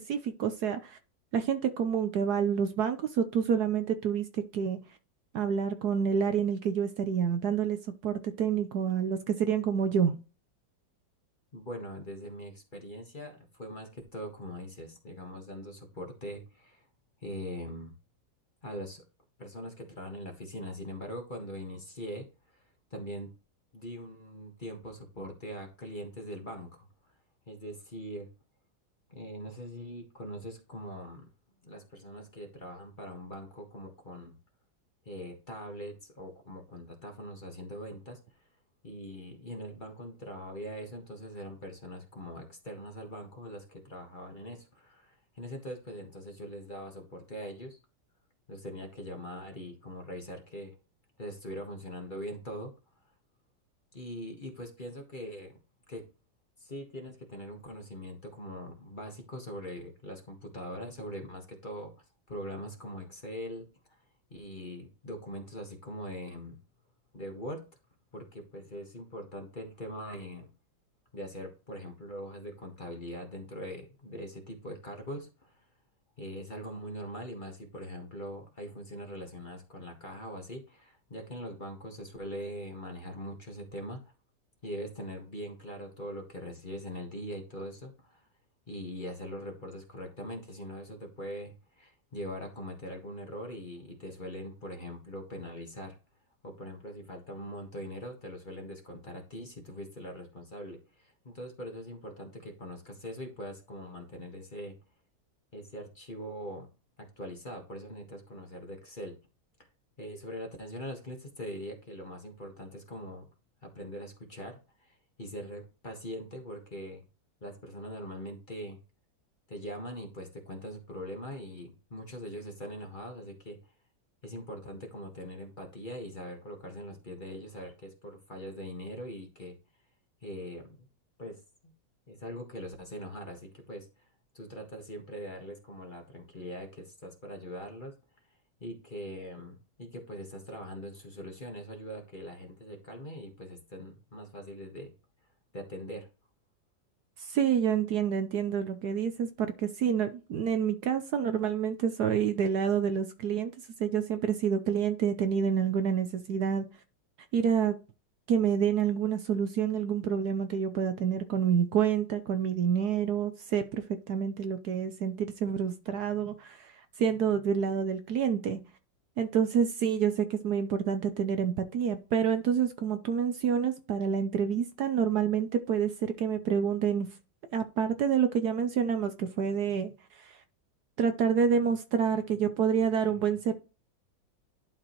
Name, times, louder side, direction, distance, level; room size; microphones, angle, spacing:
voice 1, 0.1-1.0 1.3-4.3 4.5-4.8 5.3-7.8 8.0-10.1 147.2-153.5 153.8-156.7 157.3-157.8 158.3-166.7 167.0-168.6 169.2-177.1 177.5-179.9 180.2-180.3 181.0-183.5, right 7 dB, 65° right, 1.2 m, -28 dB
voice 2, 11.5-16.8 17.2-17.9 18.6-19.0 19.4-22.2 22.5-22.6 22.9-23.3 23.7-26.9 27.5-28.3 29.1-31.3 31.6-34.3 35.0-38.2 38.8-47.8 48.5-50.8 51.2-52.7 53.9-55.5 55.9-56.0 56.6-63.7 64.3-66.6 67.1-67.6 68.1-70.5 71.1-75.5 76.2-84.0 84.6-88.2 88.7-96.0 96.4-104.7 105.5-106.7 107.0-109.1 110.0-113.3 113.6-117.0 117.4-118.8 119.5-123.6 124.2-129.5 130.2-130.9 131.2-131.7 132.1-133.9 134.3-137.9 138.6-144.9 145.5-146.1, equal, 25° left, 1.6 m, -42 dB
11.5 x 4.9 x 3.1 m
omnidirectional pair, 2.0 m